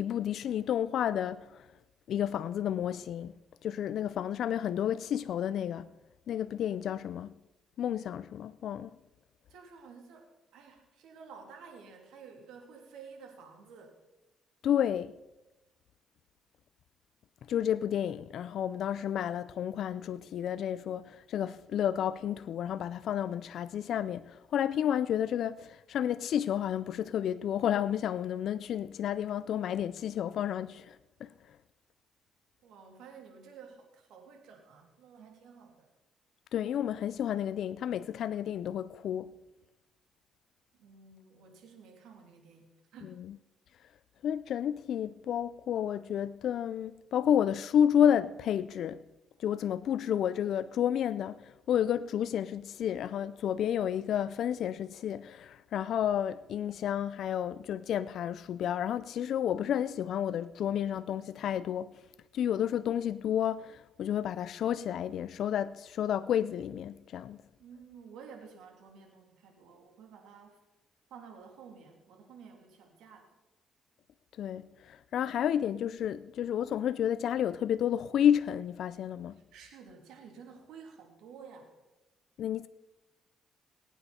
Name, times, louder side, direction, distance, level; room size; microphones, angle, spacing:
voice 1, 0.0-1.7 2.1-3.3 3.6-5.8 6.3-7.3 7.8-8.9 14.6-15.1 17.5-31.3 36.5-39.3 44.2-49.0 49.4-62.0 62.3-67.4 74.4-79.3 82.4-82.7, left 9 dB, 70° left, 0.4 m, -31 dB
voice 2, 9.5-14.0 32.6-35.9 40.7-43.2 67.6-70.6 71.1-73.3 79.3-81.7, right 6 dB, 90° right, 3.0 m, -52 dB
21.0 x 9.2 x 4.3 m
cardioid pair, 90°, 0 cm